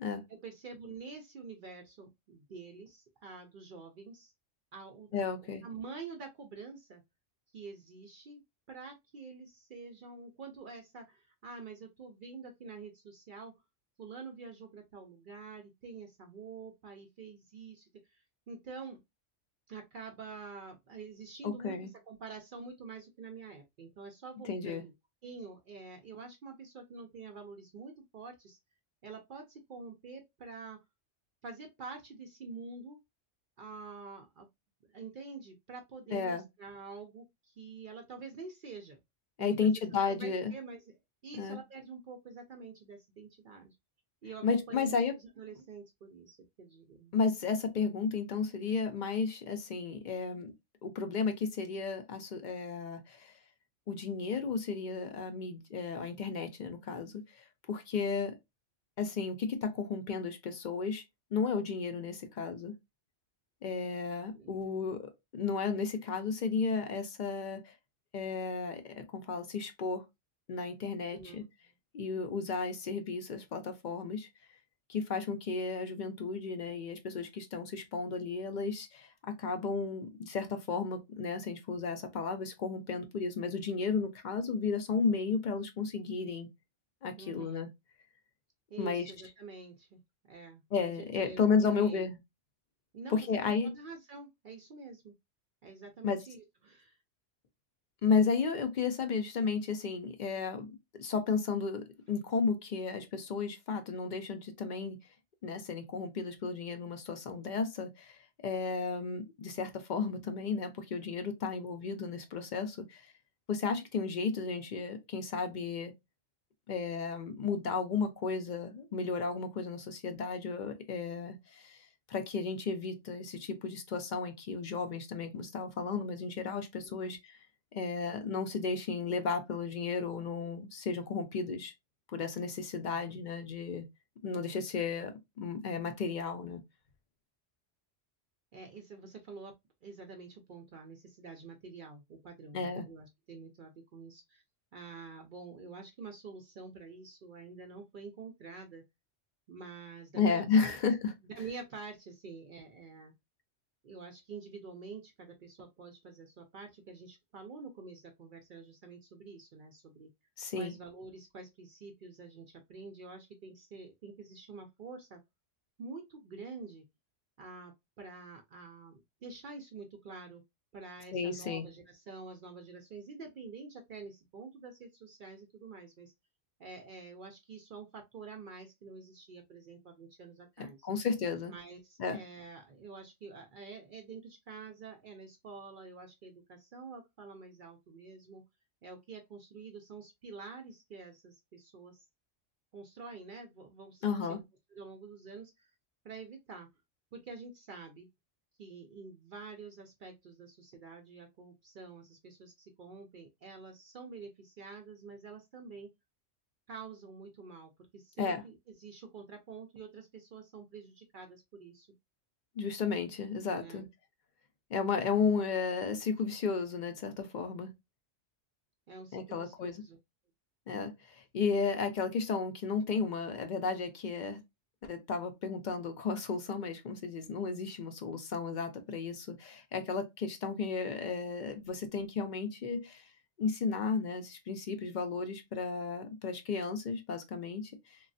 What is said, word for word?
É. Eu percebo nesse universo deles, ah, dos jovens, a o É, ok. tamanho da cobrança que existe pra que eles sejam quanto essa: "Ah, mas eu tô vendo aqui na rede social, fulano viajou pra tal lugar e tem essa roupa e fez isso e tem" então, acaba existindo muito Ok. essa comparação muito mais do que na minha época. Então é só voltando Entendi. um pouquinho, eh, eu acho que uma pessoa que não tenha valores muito fortes, ela pode se corromper pra fazer parte desse mundo, ah, a entende? Pra poder É. mostrar algo que ela talvez nem seja. É a Às vezes ela identidade vai ser, mas isso, ela é. perde um pouco exatamente dessa identidade. E eu Mas acompanho mas aí muitos adolescentes por isso, que eu digo. Mas essa pergunta então seria mais, assim, eh, o problema aqui seria a so eh, o dinheiro ou seria a mid eh, a internet, né, no caso? Porque, assim, o que que tá corrompendo as pessoas não é o dinheiro nesse caso. Eh, o não é nesse caso seria essa, eh, como fala? Se expor na internet Uhum. e usar esse serviço, as plataformas, que faz com que a juventude, né, e as pessoas que estão se expondo ali, elas acabam, de certa forma, né, se a gente for usar essa palavra, se corrompendo por isso. Mas o dinheiro, no caso, vira só um meio pra elas conseguirem aquilo, Uhum. né. Mas Isso, exatamente. É, hoje em É é, dia a pelo menos ao meu gente ver. não, Porque você tem aí toda a razão, é isso mesmo. É exatamente Mas isso. Mas aí eu eu queria saber justamente, assim, eh, só pensando em como que as pessoas, de fato, não deixam de também, né, serem corrompidas pelo dinheiro numa situação dessa, eh, de certa forma também, né, porque o dinheiro tá envolvido nesse processo. Você acha que tem um jeito da gente, quem sabe, eh, mudar alguma coisa, melhorar alguma coisa na sociedade, ou, eh, pra que a gente evita esse tipo de situação em que os jovens também, como você estava falando, mas em geral as pessoas, eh, não se deixem levar pelo dinheiro ou não sejam corrompidas por essa necessidade, né, de não deixa de ser, hum, eh, material, né? É, isso você falou a exatamente o ponto, a necessidade material, o padrão, né, É. eu acho que tem muito a ver com isso. Ah, bom, eu acho que uma solução pra isso ainda não foi encontrada, mas da minha É. parte da minha parte, assim, eh eh, eu acho que individualmente cada pessoa pode fazer a sua parte, o que a gente falou no começo da conversa era justamente sobre isso, né, sobre quais Sim. valores, quais princípios a gente aprende, eu acho que tem que ser tem que existir uma força muito grande, ah, pra, ah, deixar isso muito claro pra essa Sim, nova sim. geração, as novas gerações, independente até nesse ponto das redes sociais e tudo mais, mas, eh eh, eu acho que isso é um fator a mais que não existia, por exemplo, há vinte anos É, atrás. com certeza. Mas, É. eh, eu acho que a é é dentro de casa, é na escola, eu acho que a educação é o que fala mais alto mesmo, é o que é construído, são os pilares que essas pessoas constroem, né, vão vão vão sendo Aham. construídos ao longo dos anos pra evitar. Porque a gente sabe que em vários aspectos da sociedade a corrupção, essas pessoas que se corrompem, elas são beneficiadas, mas elas também causam muito mal, porque É. sempre existe o contraponto e outras pessoas são prejudicadas por isso. Justamente, exato. Né. É uma é um, eh, ciclo vicioso, né, de certa forma. É um É ciclo aquela coisa. vicioso. É. E é aquela questão que não tem uma a verdade é que, eh, estava perguntando qual a solução, mas como você disse, não existe uma solução exata pra isso. É aquela questão que, eh, você tem que realmente ensinar, né, esses princípios, valores pra para as crianças, basicamente,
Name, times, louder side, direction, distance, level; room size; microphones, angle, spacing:
voice 1, 0.3-4.3 4.7-5.3 5.6-7.0 7.5-8.4 8.7-13.5 14.0-19.0 19.7-24.9 25.2-28.6 29.0-30.8 31.4-33.0 33.6-34.5 34.8-39.0 39.4-41.0 41.2-43.8 44.2-47.1 64.3-64.9 71.1-71.4 87.2-87.6 88.7-90.0 90.3-92.1 92.9-95.1 95.6-97.0 126.8-127.2 132.9-133.2 138.5-139.5 139.8-144.4 144.7-148.8 149.5-150.7 151.2-153.1 153.8-160.1 160.6-165.2 165.8-166.8 167.4-168.9 169.2-170.4 170.7-176.1 176.6-180.9 181.5-188.4 188.8-192.0 192.7-194.4 194.7-195.7 196.0-196.7 197.1-198.1 198.6-205.9 206.7-211.9 213.4-213.9 218.9-220.0, right 4 dB, 60° right, 0.6 m, -47 dB
voice 2, 5.1-5.6 21.4-21.9 24.5-24.8 36.1-36.4 39.4-40.5 41.3-41.6 44.4-45.1 47.1-50.5 50.8-53.3 53.9-58.4 59.0-61.0 61.3-62.7 63.6-67.7 68.1-70.0 70.5-71.4 71.9-74.3 74.9-86.5 87.0-87.7 88.8-89.1 90.7-92.2 93.1-93.7 96.0-96.2 98.0-100.7 100.9-105.0 105.4-113.1 113.5-115.9 116.7-121.8 122.1-127.4 127.7-131.7 132.1-133.9 134.2-136.6 142.5-142.9 150.1-151.1 160.4-160.7 171.1-171.6 180.6-181.5 182.0-182.2 194.0-194.4 208.2-208.4 212.6-213.8 214.7-217.7 219.1-219.8 220.7-224.4 224.8-233.0 233.4-238.0, left 5 dB, 55° left, 0.5 m, -33 dB
3.1 x 2.3 x 2.5 m
omnidirectional pair, 1.2 m